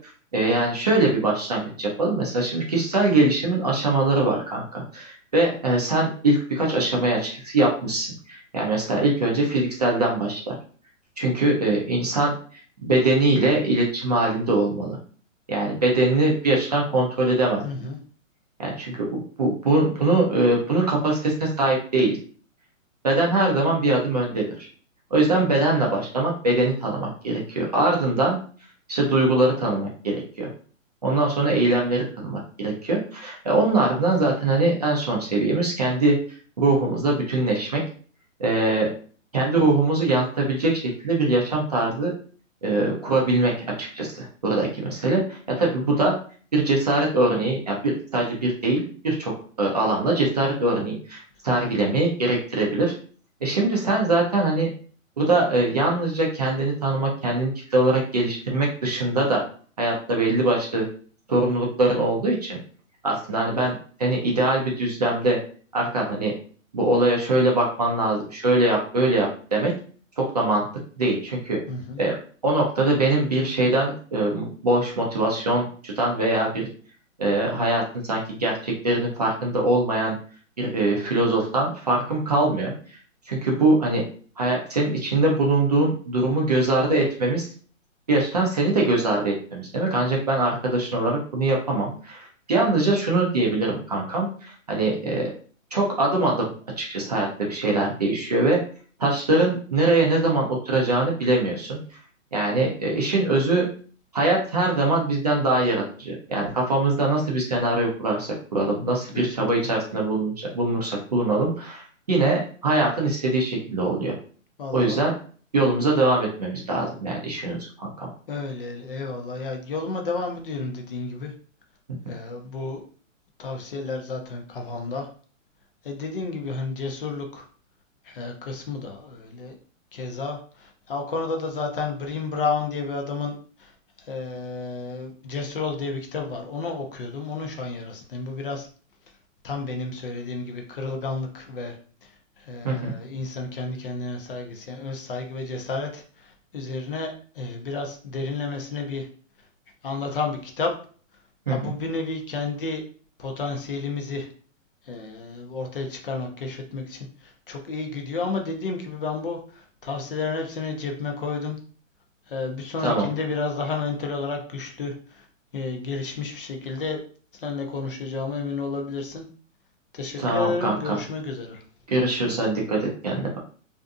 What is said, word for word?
Eee, yani, şöyle bir başlangıç yapalım. Mesela şimdi kişisel gelişimin aşamaları var kanka ve, eee, sen ilk birkaç aşamayı açıkçası yapmışsın. Yani, mesela ilk önce fizikselden başla. Çünkü, eee, insan bedeniyle iletişim hâlinde olmalı. Yani, bedenini bir açıdan kontrol Hı edemezsin. hı. Yani, çünkü bu bu bu bunu, eee, bunun kapasitesine sahip değil. Beden her zaman bir adım öndedir. O yüzden bedenle başlamak, bedeni tanımak gerekiyor. Ardından, işte, duyguları tanımak gerekiyor. Ondan sonra eylemleri tanımak gerekiyor. E, onun ardından zaten, hani, en son seviyemiz kendi ruhumuzla bütünleşmek. Eee, kendi ruhumuzu yansıtabilecek şekilde bir yaşam tarzı, eee, kurabilmek açıkçası buradaki mesele. E, tabii bu da bir cesaret örneği, ya, bir sadece bir değil, birçok, eee, alanda cesaret örneği sergilemeyi gerektirebilir. E, şimdi sen zaten, hani, burada, eee, yalnızca kendini tanımak, kendini kitle olarak geliştirmek dışında da hayatta belli başlı sorumlulukların olduğu için aslında, hani, ben seni ideal bir düzlemde Erkan, hani, bu olaya şöyle bakman lazım, şöyle yap, böyle yap demek çok da mantıklı değil. Çünkü, Hı hı. eee, o noktada benim bir şeyden, eee, boş motivasyoncudan veya bir, eee, hayatın sanki gerçeklerinin farkında olmayan bir, eee, filozoftan farkım kalmıyor. Çünkü bu, hani, hayat senin içinde bulunduğun durumu göz ardı etmemiz bir açıdan seni de göz ardı etmemiz demek. Ancak ben arkadaşın olarak bunu yapamam. Yalnızca şunu diyebilirim kankam, hani, eee, çok adım adım açıkçası hayatta bir şeyler değişiyor ve taşların nereye ne zaman oturacağını bilemiyorsun. Yani, eee, işin özü hayat her zaman bizden daha yaratıcı. Yani kafamızda nasıl bir senaryo kurarsak kuralım, nasıl bir çaba içerisinde bulunacak bulunursak bulunalım yine hayatın istediği şekilde oluyor. O Vallahi yüzden yolumuza devam etmemiz lazım yani işin özü kankam. öyle öyle. Eyvallah. Ya yoluma devam ediyorum dediğin gibi. Hı Ee, hı. bu tavsiyeler zaten kafamda. E dediğin gibi hani cesurluk e, kısmı da öyle. Keza. Ya o konuda da zaten Brené Brown diye bir adamın e, Cesur Ol diye bir kitap var. Onu okuyordum. Onun şu an yarasındayım. Bu biraz tam benim söylediğim gibi kırılganlık ve e, Hı hı. insan kendi kendine saygısı, yani öz saygı ve cesaret üzerine e, biraz derinlemesine bir anlatan bir kitap. Hı Ya hı. bu bir nevi kendi potansiyelimizi e, ortaya çıkarmak, keşfetmek için çok iyi gidiyor ama dediğim gibi ben bu tavsiyelerin hepsini cebime koydum. E, bir Tamam. sonrakinde biraz daha mental olarak güçlü, e, gelişmiş bir şekilde seninle konuşacağıma emin olabilirsin. Teşekkür Tamam ederim. kankam. Görüşmek üzere. Görüşürüz. Hadi dikkat et kendine bak.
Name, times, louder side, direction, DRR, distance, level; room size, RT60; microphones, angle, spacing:
voice 1, 0.3-10.5 11.2-15.0 15.5-17.6 18.6-22.2 23.0-24.7 25.1-28.4 28.9-30.5 31.0-37.8 38.4-38.9 39.3-42.1 42.6-43.5 43.8-46.1 46.5-49.3 49.6-52.9 53.4-54.7 55.2-59.4 59.8-60.9 61.3-62.6 63.0-65.4 65.7-66.3 66.7-69.7 70.2-70.7 71.0-71.6 72.0-72.1 72.4-76.7 77.2-80.2 80.6-83.0 83.3-84.0 84.4-87.4 88.1-95.3 95.7-96.4 96.8-98.6 99.0-101.8 102.3-103.7 104.1-114.1 114.7-115.2 115.5-118.1 142.6-142.9 151.5-151.7 162.8-163.1 170.2-171.0 171.9-173.4, right 2 dB, 30° right, -2 dB, 0.4 m, -22 dB
voice 2, 17.6-18.0 51.5-51.8 71.7-72.0 109.1-109.7 114.6-115.0 118.3-121.3 122.1-122.8 123.4-125.1 125.8-127.5 128.0-129.6 129.9-133.7 134.0-138.7 139.4-149.1 149.8-150.7 151.5-152.8 153.2-154.3 154.8-161.6 162.3-165.3 165.5-167.0 167.3-169.3 169.9-171.6, left 4 dB, 45° left, 3 dB, 0.5 m, -31 dB
2.5 x 2.5 x 2.3 m, 0.43 s
hypercardioid pair, 155°, 40 cm